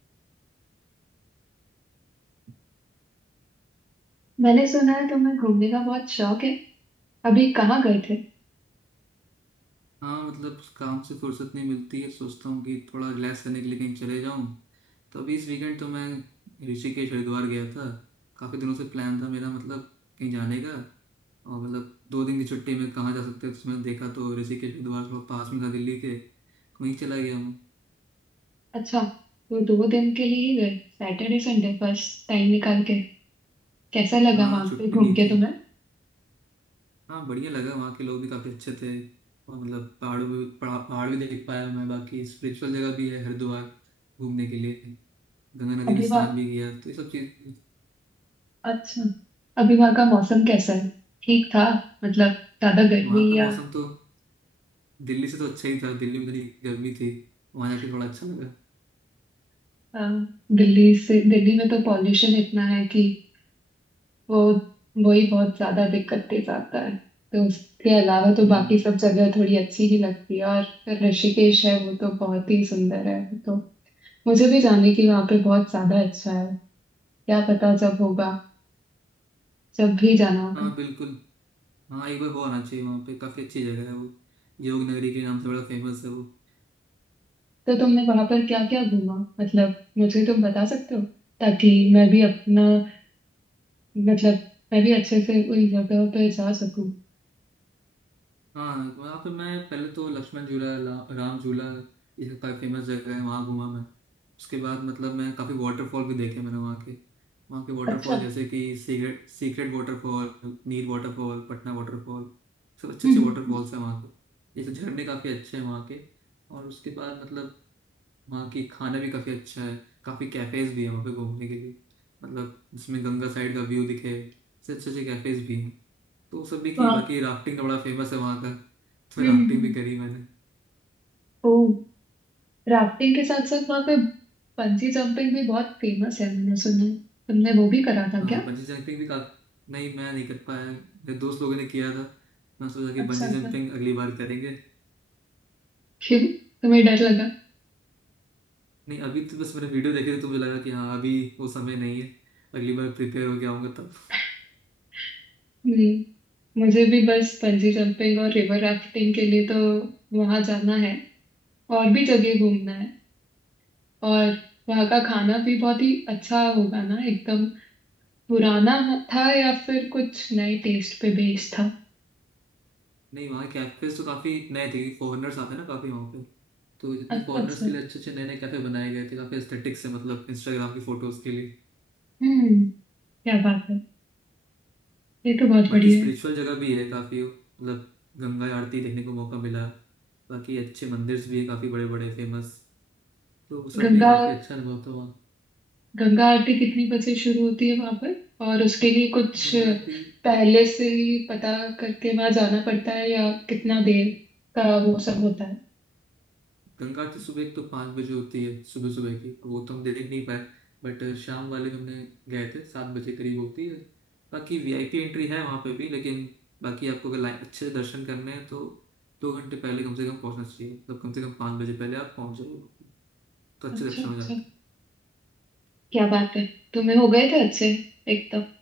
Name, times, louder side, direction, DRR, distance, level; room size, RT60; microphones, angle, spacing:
voice 1, 4.4-6.5 7.2-8.2 28.7-29.1 29.5-33.0 33.9-35.5 45.9-46.3 48.6-49.1 49.6-50.9 51.3-52.3 52.6-53.6 59.9-63.2 64.3-64.6 65.0-67.0 67.3-73.6 74.3-76.6 77.3-78.4 79.8-80.7 87.7-91.0 91.4-92.9 93.9-94.4 94.7-96.9 108.1-108.2 113.0-113.6 126.8-127.0 129.2-129.7 131.4-131.8 132.7-134.1 134.6-137.0 137.3-138.4 143.2-143.3 146.0-146.3 146.6-147.3 154.1-154.3 154.9-155.1 155.6-156.0 156.6-161.0 161.7-162.9 164.0-164.4 164.7-167.5 168.3-171.7 177.1-177.7 182.2-182.7 183.3-183.8 185.2-186.1 193.7-194.3 195.9-198.1 198.4-199.8 200.2-204.2 204.5-205.6 223.7-224.4 225.9-226.5 226.7-227.8 228.1-228.4, equal, 5° right, 0 dB, 0.4 m, -20 dB
voice 2, 10.0-14.6 15.1-16.2 16.6-18.0 18.4-19.9 20.2-20.9 21.4-26.3 26.8-27.6 34.3-35.4 37.1-39.1 39.5-43.7 44.2-45.0 45.5-47.6 53.0-54.0 55.0-57.2 57.5-58.5 68.4-68.8 80.5-81.2 81.9-84.1 84.6-86.3 98.5-101.9 102.2-103.9 104.4-107.0 107.5-112.3 112.8-114.1 114.5-116.1 116.5-117.5 118.3-121.8 122.2-124.3 124.6-125.7 126.3-128.6 129.1-130.3 138.2-139.3 139.7-142.1 142.6-144.6 148.9-152.1 152.5-154.1 173.1-176.3 176.8-181.5 185.7-187.9 188.1-189.7 190.3-192.5 193.5-195.2 199.4-200.1 206.8-210.5 210.8-213.9 214.3-216.3 216.6-218.8 219.2-222.9 223.6-224.3, right 4 dB, 75° right, 5 dB, 0.4 m, -31 dB
3.6 x 3.1 x 2.9 m, 0.39 s
head